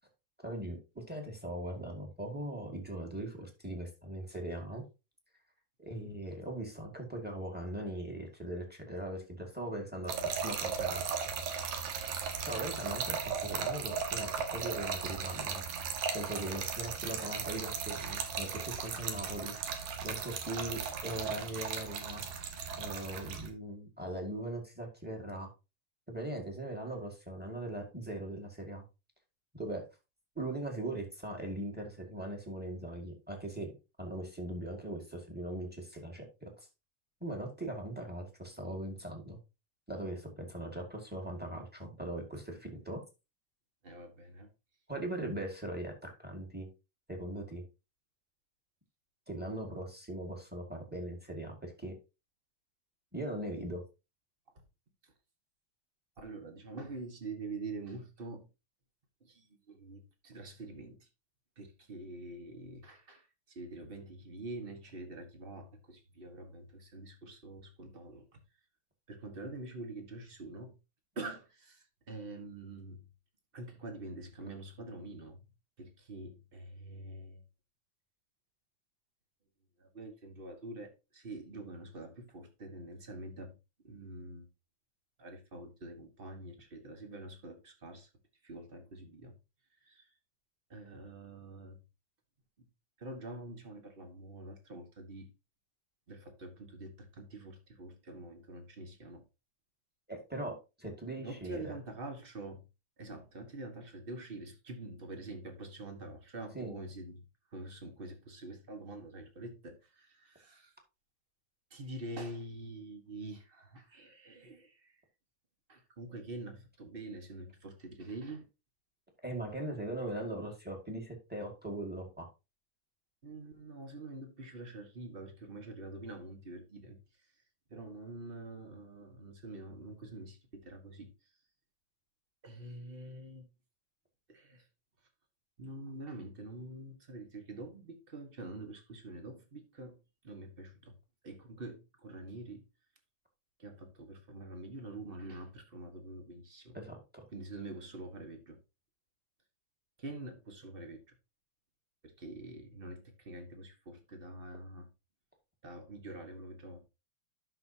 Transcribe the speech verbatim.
Oggi, ultimamente stavo guardando un poco i giocatori forti di quest'anno in Serie A e ho visto anche un po' i capocannonieri, eccetera, eccetera, perché già stavo pensando al prossimo campionato. Stavo pensando anche al fatto che l'anno prossimo c'è proprio il Real Madrid, penso che nessuno più la fa qualificazioni, molto più contro il Napoli, molto più eh, Ranieri alla Roma, ehm, alla Juve non si sa chi verrà. E praticamente se ne l'anno prossimo è un anno della zero della Serie A, dove l'unica sicurezza è l'Inter se rimane Simone Inzaghi, anche se hanno messo in dubbio anche questo se lui non vincesse la Champions. Ma in ottica fantacalcio stavo pensando, dato che sto pensando già al prossimo fantacalcio, dato che questo è finito, Eh, va bene. quali potrebbero essere gli attaccanti, secondo te, che l'anno prossimo possono far bene in Serie A? Perché io non ne vedo. Allora, diciamo che si deve vedere molto i- tutti i trasferimenti, perché si deve vedere ovviamente chi viene, eccetera, chi va e così via, però ovviamente questo è un discorso scontato. Per quanto riguarda invece quelli che già ci sono, ehm, anche qua dipende se cambiano squadra o meno, perché eh, ovviamente un giocatore, se gioca in una squadra più forte, tendenzialmente mh, magari è favorito dai compagni, eccetera. Se vai in una squadra più scarsa, più difficoltà e così via. Eh, però già diciamo, ne parlammo l'altra volta di- del fatto che appunto di attaccanti forti forti al momento non ce ne siano. Eh, però se tu devi In ottica di scegliere, fantacalcio, esatto, in ottica di fantacalcio se devo scegliere su chi punto per esempio al prossimo fantacalcio, è un po' sì, come se, come se come se fosse questa la domanda, tra virgolette, ti direi eh, comunque Ken ha fatto bene, essendo il più forte dei fratelli. eh, ma che ne secondo me l'anno prossimo ha più di sette otto gol lo fa. Mm, No, secondo me in doppia cifra ci arriva perché ormai ci è arrivato fino a Monti per dire, però non, eh, non, secondo me, non, non questo mi si ripeterà così. Eh, eh, non, veramente non saprei dire perché Dovbik, cioè andando per esclusione, Dovbik non mi è piaciuto. E comunque con Ranieri che ha fatto performare al meglio la Roma, lui non ha performato proprio benissimo. Esatto. Quindi secondo me può solo fare peggio. Ken può solo fare peggio perché non è tecnicamente così forte da, da migliorare quello che giova.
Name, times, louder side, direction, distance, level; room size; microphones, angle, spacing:
voice 1, 0.4-4.8 5.8-11.1 12.4-15.6 16.1-19.5 20.0-22.2 22.8-25.5 26.1-28.8 29.5-29.8 30.3-33.7 34.0-36.7 37.2-39.4 39.9-43.0 44.9-46.7 47.1-47.6 49.3-51.9 53.1-53.8 100.1-101.7 106.5-106.7 119.2-122.3 146.7-147.2, right 1 dB, 5° right, 1.5 m, -40 dB
Trickle dribble / Fill (with liquid), 10.1-23.5, right 6 dB, 75° right, 2.7 m, -36 dB
voice 2, 43.8-44.5 55.0-55.1 56.2-58.5 59.2-61.1 61.6-68.4 69.1-70.7 71.1-73.1 73.5-75.5 75.8-77.4 79.8-83.5 83.8-84.5 85.2-88.1 88.4-89.3 89.8-90.1 90.7-91.8 92.6-92.7 93.0-95.3 96.1-99.2 101.1-102.6 103.0-107.2 107.5-110.7 111.7-115.0 115.7-118.4 123.2-127.3 127.7-131.1 132.4-133.5 134.3-134.7 135.6-140.0 140.2-141.0 141.2-142.6 143.6-146.8 147.3-148.6 150.0-151.1 152.0-154.9 155.6-156.8, right 2 dB, 40° right, 0.7 m, -46 dB
12.5 x 6.1 x 2.8 m
omnidirectional pair, 3.5 m